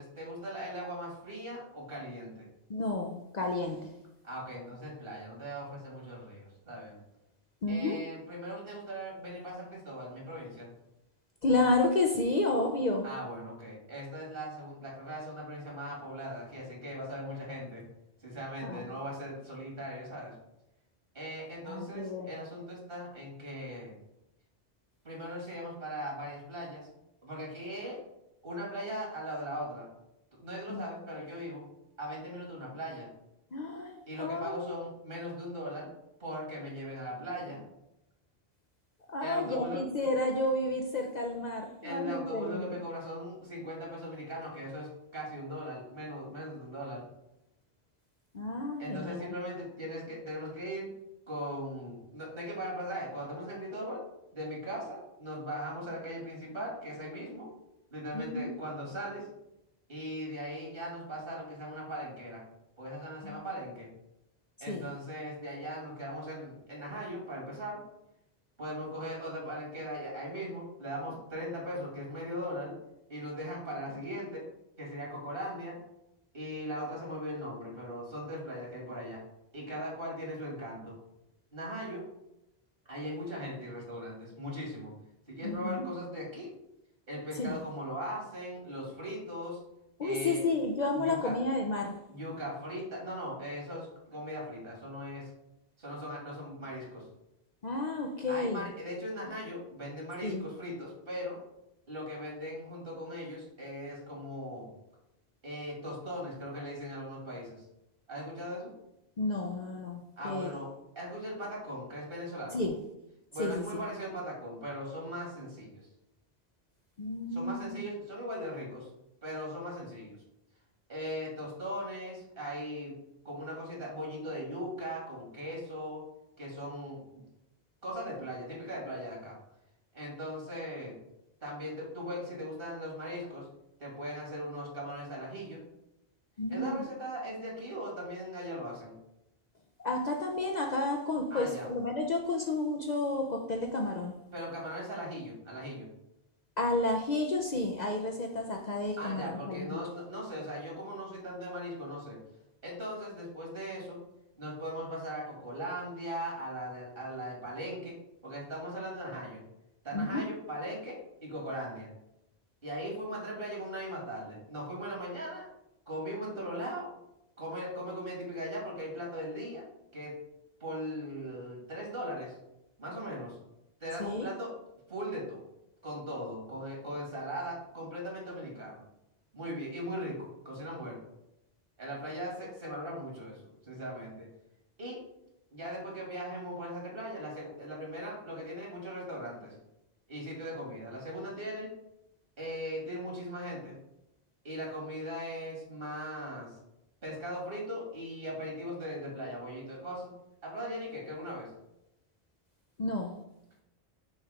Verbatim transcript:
¿Te gusta el agua más fría o caliente? No, caliente. Ah, ok, entonces playa, no te va a ofrecer muchos ríos, está bien. Ujú. Eh, primero te gustaría venir para San Cristóbal, mi provincia. Claro que sí, obvio. Ah, bueno, ok. Esta es la segunda, la, creo que la segunda provincia más poblada aquí, así que vas a ver mucha gente, sinceramente, Ah, no va a ser solitario, ¿sabes? Eh, ah, qué entonces, el bueno. asunto está en que primero nos iremos para varias playas, porque aquí una playa al lado de la otra. Tú- No tú lo sabes, pero yo vivo a veinte minutos de una playa y lo que pago Ay, son menos de un dólar porque me lleven a la playa. El ay, ya autobús, lo- quisiera yo vivir cerca al mar. el Ay, autobús lo que me increíble. cobra son cincuenta pesos dominicanos, que eso es casi un dólar, menos, menos de un dólar. Ah, Entonces genial. simplemente tienes que, tenemos que ir con, no, no hay que pagar pasaje. Cuando estamos en Cristóbal, de mi casa, nos bajamos a la calle principal, que es ahí mismo, literalmente Ujú. cuando sales, y de ahí ya nos pasa a lo que se llama una palenquera, porque esa zona se llama Palenque. Sí. Entonces de allá nos quedamos en, en Najayo para empezar, podemos coger otra palenquera ahí, ahí mismo, le damos treinta pesos, que es medio dólar, y nos dejan para la siguiente, que sería Cocolandia, y la otra se me olvidó el nombre, pero son tres playas que hay por allá, y cada cual tiene su encanto. Najayo, ahí hay mucha gente y restaurantes, muchísimo. Si quieres probar Ujú. cosas de aquí, el pescado Sí. como lo hacen, los fritos, Uy, sí, eh, sí, yo amo la yuca, comida de mar. yuca frita, no, no, eso es comida frita, eso no es, eso no son, no son mariscos. Ah, ok. Hay mar- de hecho, en Najayo venden mariscos Sí. fritos, pero lo que venden junto con ellos es como eh, tostones, creo que le dicen en algunos países. ¿Has escuchado eso? No, no, no, no. Ah, ¿Qué es? bueno, ¿has escuchado el patacón, que es venezolano? Sí. Sí, Bueno, es sí, muy sí. parecido al patacón, pero son más sencillos. Son más sencillos, Mm, son igual de ricos, pero son más sencillos. Eh, tostones, hay como una cosita, bollito de yuca con queso, que son cosas de playa, típicas de playa de acá. Entonces, también te- tú puedes, si te gustan los mariscos, te pueden hacer unos camarones al ajillo. ¿Esa mm. receta es de aquí o también allá lo hacen? Acá también, acá, con- Ah, pues por ya. lo menos yo consumo mucho cóctel de camarón. Pero camarones al ajillo, al ajillo. Al ajillo, sí, hay recetas acá de Ah, ya, camarones al porque no, ajillo. no, no sé, o sea, yo como no soy tanto de marisco, no sé. Entonces, después de eso, nos podemos pasar a Cocolandia, a la de, a la de Palenque, porque estamos hablando de Najayo. Está Najayo, Ujú. Palenque y Cocolandia. Y ahí fuimos a tres playas en una misma tarde. Nos fuimos en la mañana, comimos en todos lados, come, come comida típica de allá porque hay plato del día, que por tres dólares, más o menos, te dan un Sí. plato full de todo, con todo, con, e- con ensalada, completamente dominicano. Muy bien, y muy rico, cocinan bueno. En la playa se, se valora mucho eso, sinceramente. Y ya después que viajemos por esas tres playas, la, segu- la primera lo que tiene es muchos restaurantes y sitios de comida. La segunda tiene, eh, tiene muchísima gente y la comida es más pescado frito y aperitivos de, de playa, bollito de cosas. ¿Has probado yanique que alguna vez? No.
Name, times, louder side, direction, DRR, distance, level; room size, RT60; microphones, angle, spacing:
voice 1, 0.0-2.5 4.2-7.0 7.7-10.7 13.0-17.8 18.2-20.3 21.1-24.0 25.0-26.9 27.2-28.0 28.4-29.9 30.4-31.6 32.0-33.1 34.1-35.9 36.2-37.6 39.2-39.8 41.8-47.0 48.8-50.9 51.3-54.0 54.3-57.5 57.9-59.3 59.9-62.4 62.8-63.9 64.6-67.8 68.6-72.7 73.1-74.4 74.8-75.8 76.3-79.2 79.5-81.0 81.5-82.0 82.9-84.9 85.3-86.5 87.1-89.6 90.0-90.4 90.9-91.4 92.1-95.3 95.8-97.0 98.3-101.4 101.9-104.7 105.4-107.7 108.1-108.7 110.2-110.7 111.0-112.6 113.3-115.8 117.3-118.9 119.2-120.2 120.9-122.9 123.2-126.0 126.4-127.2 127.8-129.3 129.9-131.0 131.4-133.5 133.8-135.6 136.5-138.9 141.3-141.7 144.3-145.9 149.0-152.2 152.6-154.0 154.4-157.9 158.2-159.4 159.8-161.9 162.6-165.5 165.9-166.9 167.4-169.7 169.9-170.1 170.6-172.4 172.8-173.4 173.8-174.5 174.9-175.4 175.8-178.8 179.3-181.0 181.8-184.3 184.8-185.0 185.5-189.6 190.1-191.7 192.4-193.7 194.4-196.5 197.0-200.1 200.4-201.5, equal, 60° right, -3 dB, 2.4 m, -39 dB
voice 2, 2.7-3.9 7.6-8.0 11.4-13.1 18.6-18.9 21.7-22.3 30.7-30.9 33.5-34.7 39.1-42.8 48.3-49.3 58.1-58.5 63.2-63.4 64.7-64.9 85.4-85.9 87.4-87.6 90.0-92.0 97.6-98.7 100.2-100.4 109.2-110.5 112.5-112.8 113.4-113.8 117.0-117.9 136.4-136.9 139.8-144.2 146.6-149.8 159.9-160.2 174.0-174.3 202.8-203.1, left 2 dB, 50° left, 2 dB, 0.6 m, -31 dB
6.4 x 3.2 x 4.8 m, 0.86 s
omnidirectional pair, 1.1 m